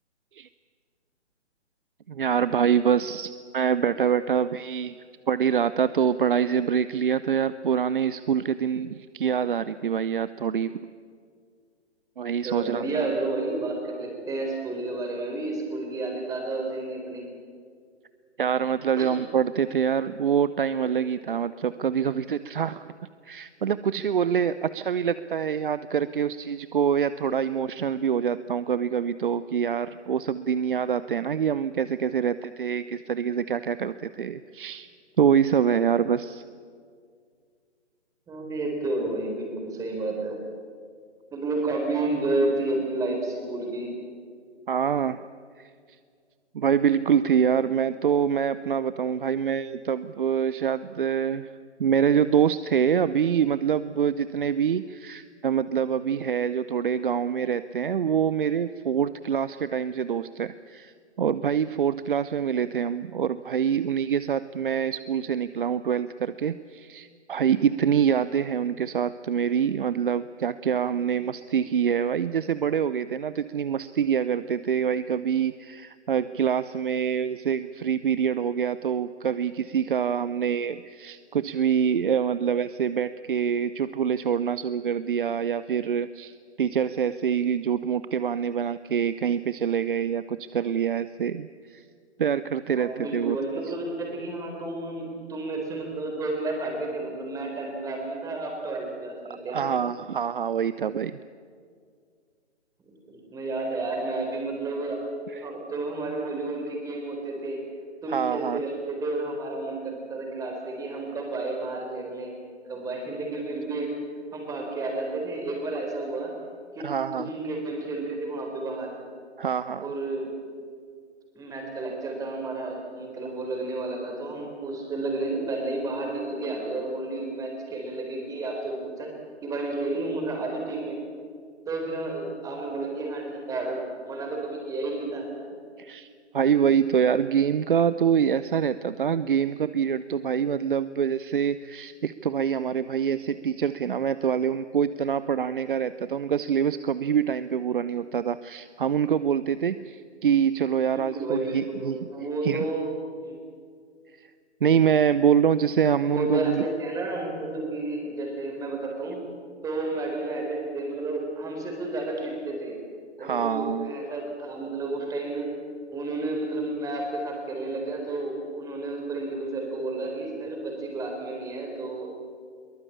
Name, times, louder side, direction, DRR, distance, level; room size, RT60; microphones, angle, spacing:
voice 1, 2.1-5.0 5.3-10.8 12.2-12.8 18.4-22.9 23.2-34.9 35.2-36.4 44.7-45.2 45.6-45.7 46.5-51.5 51.8-91.8 92.2-93.4 93.6-93.7 99.5-101.2 105.3-105.5 108.1-108.6 116.8-117.3 119.4-119.9 135.8-136.1 136.3-152.1 152.4-152.6 154.2-154.3 154.6-156.6 163.2-163.9, right 8 dB, 50° right, 15 dB, 0.6 m, -25 dB
voice 2, 12.4-17.3 19.0-19.1 38.3-40.4 41.3-43.9 92.8-99.7 102.9-105.0 105.4-107.6 108.0-112.3 112.7-113.9 114.3-116.3 116.7-118.9 119.8-120.3 121.4-129.1 129.4-131.0 131.7-135.3 150.9-152.9 153.2-153.4 156.0-159.2 159.6-162.8 163.2-165.5 165.9-172.1, right 2 dB, 10° right, 1 dB, 4.0 m, -31 dB
22.5 x 20.5 x 8.5 m, 2.1 s
figure-of-eight pair, 140°, 35 cm